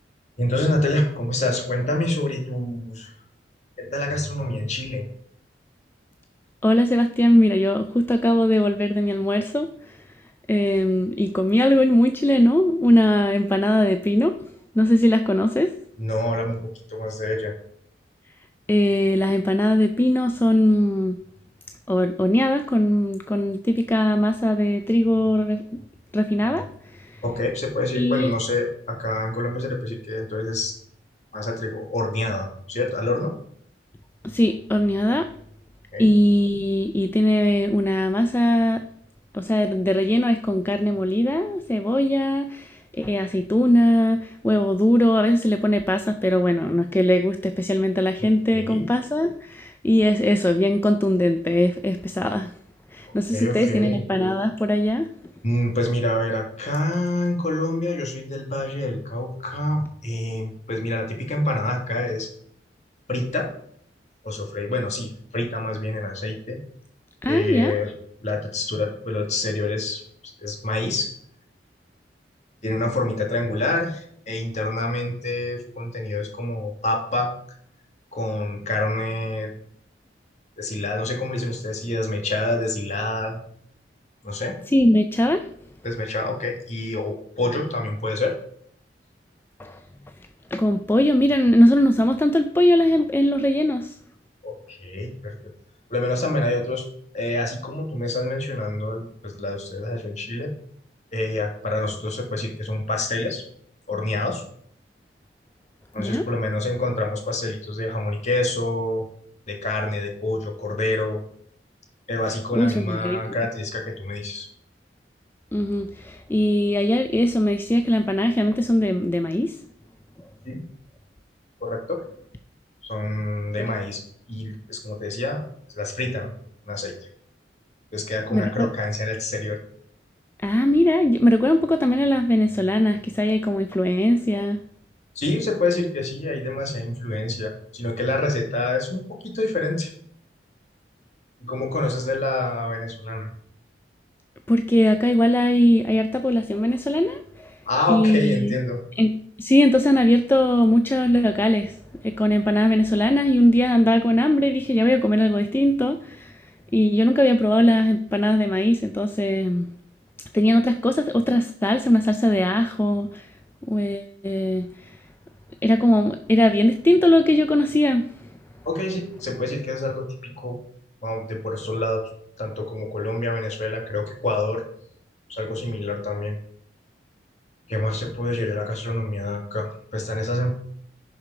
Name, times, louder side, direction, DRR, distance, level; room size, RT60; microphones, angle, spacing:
voice 1, 0.4-3.1 3.8-5.1 16.0-17.5 27.2-30.7 31.3-33.3 35.9-36.1 48.2-48.9 53.3-54.0 55.4-62.3 63.1-63.5 64.2-66.7 67.3-67.9 68.2-70.0 70.4-71.1 72.6-77.6 78.1-79.5 80.6-83.4 84.2-84.6 85.8-88.4 94.4-95.3 95.9-96.8 97.1-100.5 101.1-103.4 103.9-104.4 105.9-109.0 109.5-111.2 112.1-114.5 120.4-120.7 121.6-122.1 122.8-124.0 124.3-126.3 126.6-127.0 127.9-129.6 135.1-139.9 141.4-143.4 147.7-148.8 168.6-170.6 171.0-172.1 172.4-174.6 175.3-176.4 177.7-180.5, left 2 dB, 40° left, 3 dB, 1.6 m, -27 dB
voice 2, 6.6-10.0 10.5-14.4 14.8-15.7 18.7-21.2 21.9-25.8 26.1-26.7 26.9-27.2 28.0-28.3 34.2-35.3 36.0-38.8 39.3-52.5 52.9-55.1 67.2-67.8 84.7-85.5 89.6-89.8 90.5-93.9 106.0-106.2 112.6-113.2 115.5-119.6 128.3-128.7 130.4-134.6 144.5-147.5 147.9-148.5 149.0-149.1 149.4-151.8 152.0-156.5 156.7-159.7 160.3-163.3 163.7-165.0 165.6-168.1, left 1 dB, 10° left, 8 dB, 0.3 m, -20 dB
11.0 x 4.9 x 4.7 m, 0.63 s
head